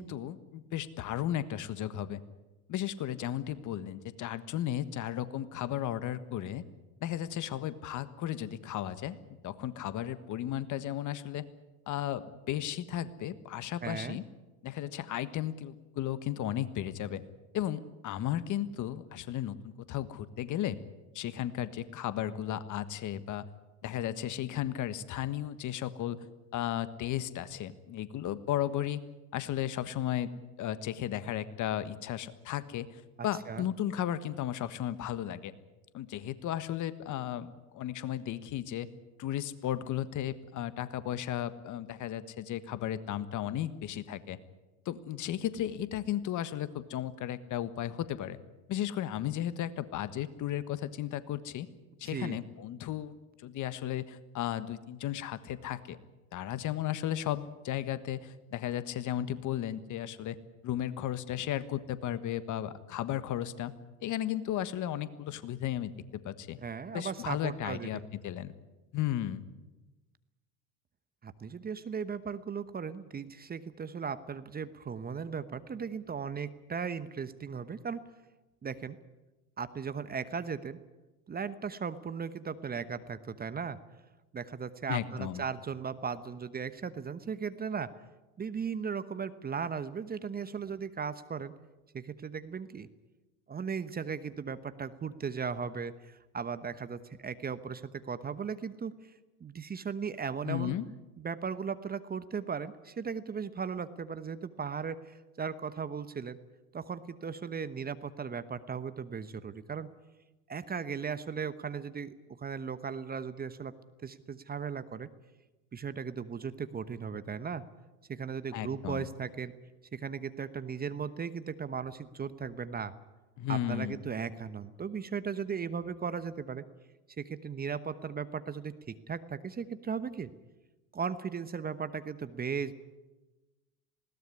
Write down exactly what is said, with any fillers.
কিন্তু বেশ দারুণ একটা সুযোগ হবে। বিশেষ করে যেমনটি বললেন যে চার জনে চার রকম খাবার অর্ডার করে দেখা যাচ্ছে সবাই ভাগ করে যদি খাওয়া যায়, তখন খাবারের পরিমাণটা যেমন আসলে আ বেশি থাকবে, হ্যাঁ, পাশাপাশি দেখা যাচ্ছে আইটেম কিউ গুলো কিন্তু অনেক বেড়ে যাবে। এবং আমার কিন্তু আসলে নতুন কোথাও ঘুরতে গেলে সেখানকার যে খাবারগুলা আছে বা দেখা যাচ্ছে সেইখানকার স্থানীয় যে সকল আ টেস্ট আছে, এগুলো বরাবরই আসলে সবসময় আ চেখে দেখার একটা ইচ্ছা স থাকে বা আচ্ছা। নতুন খাবার কিন্তু আমার সবসময় ভালো লাগে। যেহেতু আসলে আ অনেক সময় দেখি যে টুরিস্ট স্পট গুলোতে আ টাকা-পয়সা আ দেখা যাচ্ছে যে খাবারের দামটা অনেক বেশি থাকে। তো সেই ক্ষেত্রে এটা কিন্তু আসলে খুব চমৎকার একটা উপায় হতে পারে। বিশেষ করে আমি যেহেতু একটা বাজেট ট্যুরের কথা চিন্তা করছি, জি, সেখানে বন্ধু যদি আসলে আ দুই তিন জন সাথে থাকে, তারা যেমন আসলে সব জায়গাতে দেখা যাচ্ছে যেমনটি বললেন যে আসলে রুমের খরচটা শেয়ার করতে পারবে বা খাবার খরচটা। এখানে কিন্তু আসলে অনেকগুলো সুবিধাই আমি দেখতে পাচ্ছি। হ্যাঁ, বেশ আবার ভালো সাপোর্ট একটা করবে আইডিয়া আপনি কিন্তু। দিলেন। হুম, আপনি যদি আসলে এই ব্যাপারগুলো করেন, দিন শেষে কিন্তু আসলে আপনার যে ভ্রমণের ব্যাপারটা, এটা কিন্তু অনেকটাই ইন্টারেস্টিং হবে। কারণ দেখেন, আপনি যখন একা যেতেন, প্ল্যানটা সম্পূর্ণ কিন্তু আপনার একার থাকতো, তাই না? দেখা যাচ্ছে আপনারা একদম। চার জন বা পাঁচ জন যদি একসাথে যান, সেক্ষেত্রে না বিভিন্ন রকমের প্ল্যান আসবে, যেটা নিয়ে আসলে যদি কাজ করেন, সেক্ষেত্রে দেখবেন কি অনেক জায়গায় কিন্তু ব্যাপারটা ঘুরতে যাওয়া হবে। আবার দেখা যাচ্ছে একে অপরের সাথে কথা বলে কিন্তু ডিসিশন নিয়ে এমন, এমন হুম, ব্যাপারগুলো আপনারা করতে পারেন, সেটা কিন্তু বেশ ভালো লাগতে পারে। যেহেতু পাহাড়ে যাওয়ার কথা বলছিলেন, তখন কিন্তু আসলে নিরাপত্তার ব্যাপারটাও কিন্তু বেশ জরুরি। কারণ একা গেলে আসলে ওখানে যদি ওখানের লোকালরা যদি আসলে আপনাদের সাথে ঝামেলা করে, বিষয়টা কিন্তু বুঝতে কঠিন হবে, তাই না? সেখানে যদি গ্রুপ একদম। ওয়াইজ থাকেন, সেখানে কিন্তু একটা নিজের মধ্যেই কিন্তু একটা মানসিক জোর থাকবে, না, হুম, আপনারা কিন্তু একা নন। তো বিষয়টা যদি এভাবে করা যেতে পারে, সেক্ষেত্রে নিরাপত্তার ব্যাপারটা যদি ঠিকঠাক থাকে, সেক্ষেত্রে হবে কি? কনফিডেন্স এর ব্যাপারটা কিন্তু বেশ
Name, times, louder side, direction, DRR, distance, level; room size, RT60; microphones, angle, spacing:
voice 1, 0.0-2.2 2.7-6.6 7.0-9.2 9.4-11.4 11.9-14.2 14.6-17.2 17.5-20.8 21.1-23.5 23.8-26.2 26.5-29.0 29.3-35.5 35.9-38.9 39.2-44.4 44.8-48.4 48.7-51.7 52.0-53.2 53.4-56.0 56.3-60.4 60.6-63.7 64.0-65.9 66.2-66.6 66.9-68.5 68.9-69.5 84.9-85.4 100.4-100.9 118.5-119.1 123.4-124.0, left 11 dB, 40° left, 14 dB, 1.5 m, -35 dB
voice 2, 13.8-14.2 33.5-33.7 52.0-52.4 66.6-68.0 71.2-78.0 78.6-79.0 79.6-80.8 81.3-83.8 84.3-88.0 88.4-91.5 91.9-92.9 93.5-99.1 99.4-100.8 101.2-106.4 106.7-109.9 110.5-113.7 114.0-115.1 115.7-117.6 118.1-119.5 119.9-122.9 123.5-126.6 127.2-130.3 130.9-132.7, right 6 dB, 20° right, 13 dB, 1.0 m, -37 dB
20.5 x 17.5 x 9.7 m, 1.1 s
hypercardioid pair, 85°, 44 cm